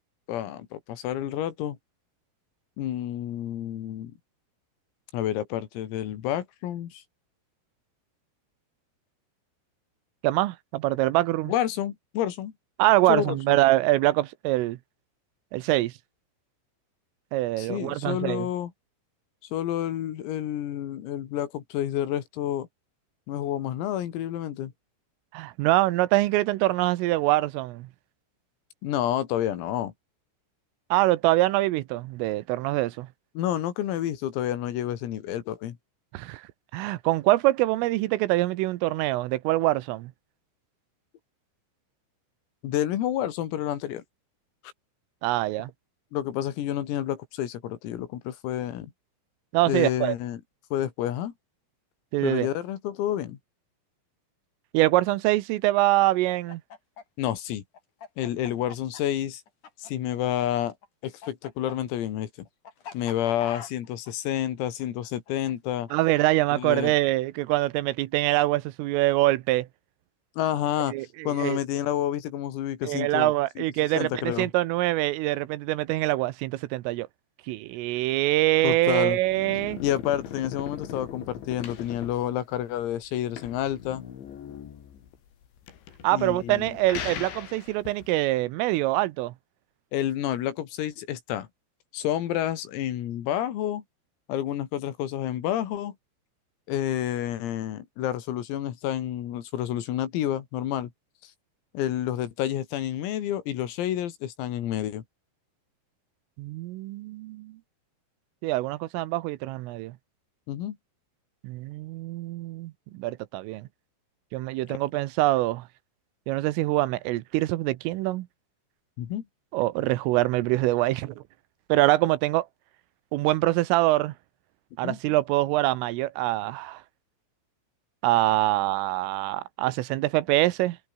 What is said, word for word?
para pasar el rato. Mm, a ver, aparte del Backrooms. ¿Qué más? Aparte del Backroom. Warzone, Warzone. Ah, el Warzone, Warzone. ¿Verdad? El Black Ops, el, el seis. El sí, Warzone solo, seis. Solo el, el, el Black Ops seis, de resto no he jugado más nada, increíblemente. No, no te has inscrito en torneos así de Warzone. No, todavía no. Ah, lo, todavía no habéis visto de torneos de eso. No, no que no he visto, todavía no llego a ese nivel, papi. ¿Con cuál fue el que vos me dijiste que te habías metido en un torneo? ¿De cuál Warzone? Del mismo Warzone, pero el anterior. Ah, ya. Lo que pasa es que yo no tenía el Black Ops seis, acuérdate, yo lo compré fue... No, sí, después. Fue después, ¿ah? Sí, pero sí, ya sí. De resto todo bien. ¿Y el Warzone seis sí te va bien? No, sí. El, el Warzone seis sí me va espectacularmente bien, ¿viste? Me va a ciento sesenta, ciento setenta. Ah, verdad, ya me acordé eh... que cuando te metiste en el agua se subió de golpe. Ajá, eh, cuando eh, me metí en el agua, viste cómo subí que en ciento, el agua, y que de repente creo. ciento nueve, y de repente te metes en el agua, ciento setenta, yo. ¿Qué? Total. Y aparte, en ese momento estaba compartiendo, tenía luego la carga de shaders en alta. Ah, y... pero vos tenés, el, el Black Ops seis sí lo tenés que medio, alto. El, no, el Black Ops seis está sombras en bajo, algunas que otras cosas en bajo. Eh, la resolución está en su resolución nativa, normal. El, los detalles están en medio y los shaders están en medio. Sí, algunas cosas en bajo y otras en medio. Uh-huh. mm, Berta, está bien. Yo, me, yo tengo pensado, yo no sé si jugarme el Tears of the Kingdom uh-huh. o rejugarme el Breath of the Wild. Pero ahora como tengo un buen procesador, ahora sí lo puedo jugar a mayor a, a, a sesenta F P S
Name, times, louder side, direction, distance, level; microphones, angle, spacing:
voice 1, 0.3-1.8 2.8-4.1 5.1-7.0 11.5-12.5 13.1-13.6 17.6-18.7 19.5-22.7 23.3-24.7 28.8-29.9 33.4-35.8 42.6-44.0 46.1-48.9 49.7-50.4 50.7-51.3 52.2-53.4 57.2-57.6 58.2-59.4 59.8-60.7 61.0-62.5 62.9-65.9 66.5-66.9 70.4-71.0 71.3-73.6 73.9-74.5 78.6-79.2 79.8-84.0 86.1-86.7 89.9-91.5 91.9-93.8 94.3-96.0 96.7-100.9 101.2-101.3 101.7-105.0 110.5-110.8 119.0-119.2 124.8-125.0, left 11 dB, 90° left, 5.1 m, -29 dB
voice 2, 10.2-11.5 12.8-14.8 15.5-15.9 17.3-18.5 25.3-27.9 30.9-33.1 36.1-36.5 36.7-40.1 45.2-45.7 49.5-50.1 52.1-52.5 54.7-56.6 65.9-69.7 70.9-71.6 72.8-77.1 77.5-79.8 86.0-89.3 106.4-107.6 108.4-110.0 111.4-113.7 114.3-115.7 116.3-118.3 119.5-121.2 121.7-122.5 123.1-124.1 124.8-126.8 128.0-130.8, right 17 dB, 80° right, 3.5 m, -24 dB
Chicken rooster, 56.0-60.4 60.7-66.3, left 6 dB, 40° left, 4.5 m, -44 dB
sound 1, 78.8-88.1, left 9 dB, 65° left, 5.3 m, -40 dB
omnidirectional pair, 6.0 m